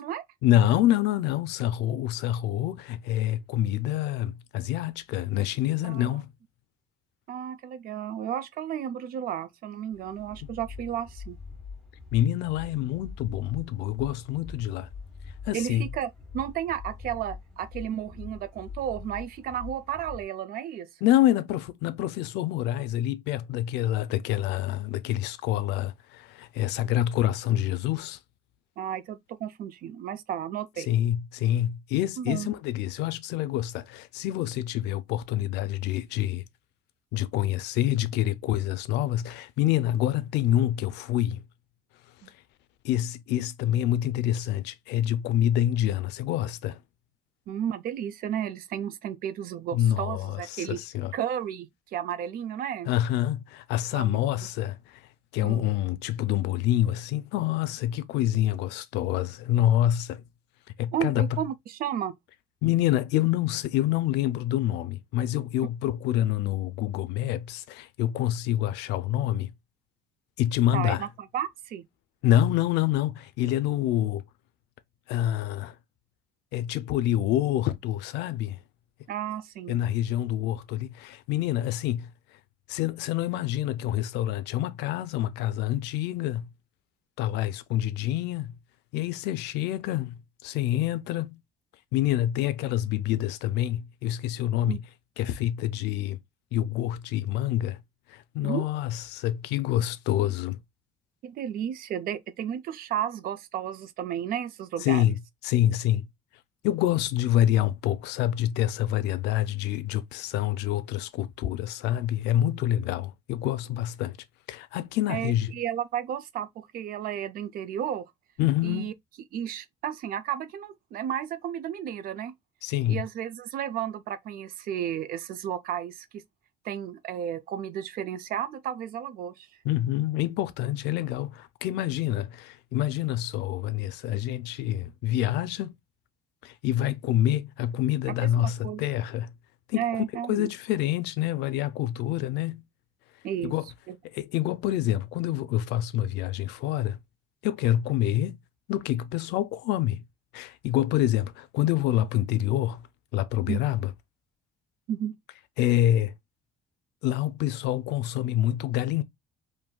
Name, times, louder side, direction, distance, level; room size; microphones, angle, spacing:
voice 1, 0.4-6.3 12.1-14.9 15.5-15.9 21.0-28.2 30.9-36.4 37.1-41.4 42.8-46.8 49.7-51.1 52.9-54.8 55.3-60.2 60.8-61.4 62.6-69.5 70.4-71.0 72.2-74.2 75.1-75.7 76.5-78.6 79.7-82.1 82.7-86.5 87.2-88.5 88.9-91.4 91.9-94.8 95.2-96.2 96.5-97.8 98.1-100.6 104.8-105.1 105.4-106.0 106.6-114.2 114.5-115.5 118.4-118.9 122.6-123.0 129.6-135.7 136.4-139.3 139.7-139.8 140.3-142.6 143.4-143.7 144.1-147.0 147.4-148.4 148.7-150.0 150.3-152.8 153.1-153.9 155.6-156.1 157.0-159.0, left 13 dB, 85° left, 0.4 m, -27 dB
voice 2, 5.9-6.2 7.3-11.4 15.5-20.9 28.8-30.9 32.2-32.5 42.2-42.3 47.5-50.8 51.1-52.9 53.9-54.5 55.4-55.7 60.9-62.1 70.7-71.9 79.1-79.8 94.7-94.8 98.4-98.7 101.2-105.0 115.1-118.1 118.6-118.9 119.3-122.3 122.9-126.2 126.6-129.5 138.2-138.3 138.6-138.8 139.7-140.5 143.2-143.5 143.9-144.0 153.5-153.6 154.9-155.2, right 10 dB, 60° right, 0.4 m, -33 dB
sound 1, 9.9-20.2, left 5 dB, ahead, 1.2 m, -43 dB
3.6 x 2.6 x 2.2 m
cardioid pair, 110°, 17 cm